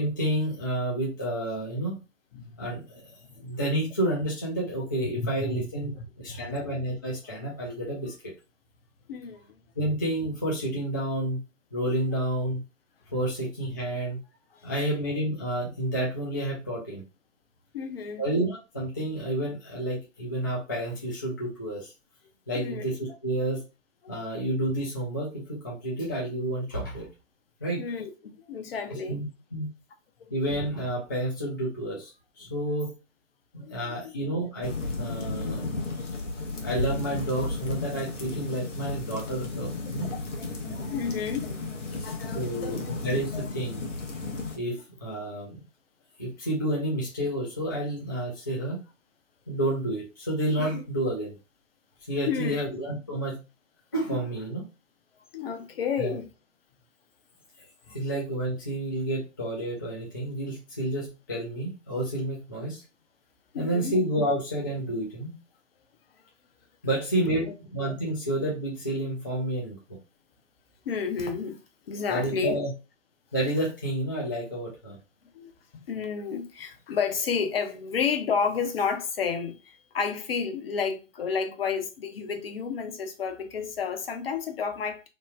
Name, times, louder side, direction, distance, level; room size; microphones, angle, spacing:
voice 1, 0.0-2.0 2.6-2.8 3.4-8.1 9.8-11.4 11.7-12.6 13.1-14.2 14.6-17.0 18.2-21.9 22.5-23.0 23.2-23.6 24.1-27.1 27.6-27.8 28.9-29.3 29.5-29.7 30.3-32.1 32.4-32.9 33.5-35.7 36.6-40.1 42.3-43.8 44.5-45.6 46.2-48.8 49.5-51.4 52.1-53.4 53.9-54.7 56.0-56.2 57.9-62.8 63.6-65.4 66.8-69.8 72.1-72.7 73.3-75.0, right 1 dB, 20° left, 0.3 m, -30 dB
voice 2, 5.2-5.6 6.0-6.1 6.3-6.4 9.1-9.5 17.7-18.2 22.5-22.8 24.0-24.1 27.8-29.2 33.6-34.1 36.5-36.6 40.4-42.9 43.3-43.4 52.3-52.8 55.3-56.3 57.9-58.0 63.5-64.0 67.4-67.5 70.9-71.6 71.9-72.5 75.3-85.0, left 6 dB, 50° left, 0.7 m, -31 dB
sound 1, 34.6-44.6, left 3 dB, 75° left, 1.0 m, -34 dB
3.1 x 2.1 x 3.1 m
figure-of-eight pair, 130°, 38 cm